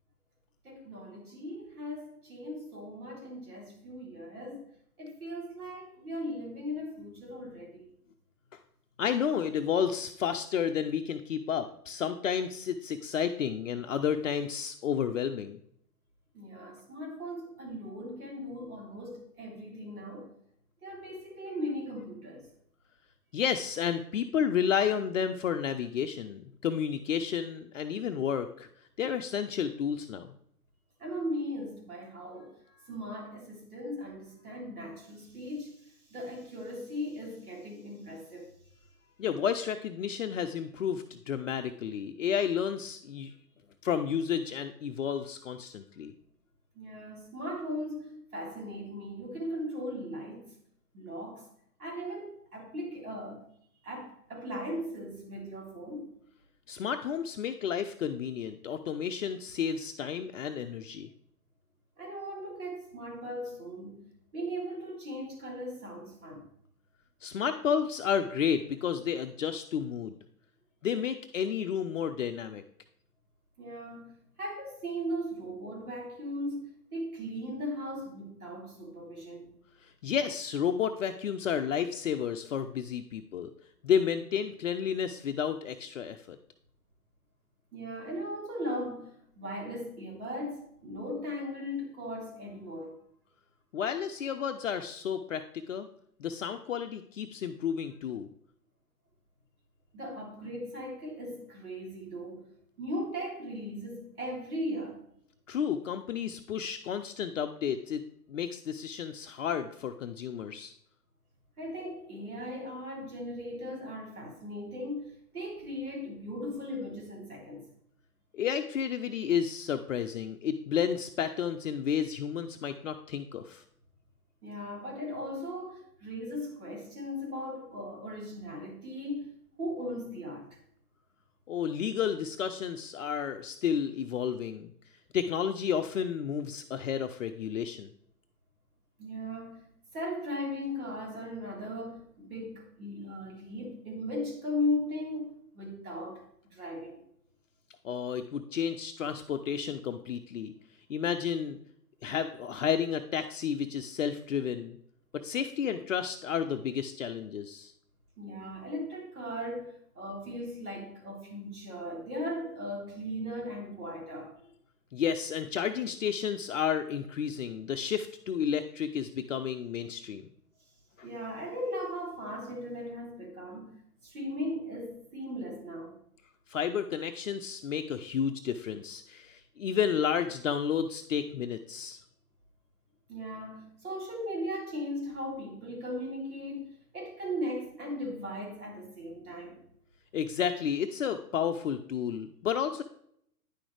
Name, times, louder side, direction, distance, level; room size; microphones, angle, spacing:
voice 1, 0.6-4.6 5.0-7.9 16.3-20.3 20.8-22.5 31.0-38.6 46.8-50.5 50.9-51.5 51.8-53.4 53.8-56.1 62.0-64.0 64.3-66.4 73.6-74.1 74.4-76.6 76.9-79.6 87.7-93.0 99.9-102.5 102.8-105.0 111.6-117.7 124.4-129.3 129.6-130.6 139.0-139.6 139.9-147.0 158.2-164.3 171.0-175.9 183.1-189.7, equal, 65° right, 3.6 m, -38 dB
voice 2, 9.0-15.6 23.3-28.7 29.0-30.3 39.2-43.3 43.8-46.1 56.7-61.1 67.2-70.2 70.8-72.6 79.8-83.5 83.8-86.4 93.7-95.9 96.2-98.3 105.5-108.0 108.3-110.7 118.3-123.6 131.5-134.7 135.1-137.9 147.8-150.5 150.9-151.6 152.0-154.8 155.1-157.7 164.9-170.2 171.0-171.1 176.5-182.0 190.1-192.8, left 8 dB, 55° left, 0.6 m, -31 dB
9.8 x 6.0 x 3.3 m
figure-of-eight pair, 120°, 47 cm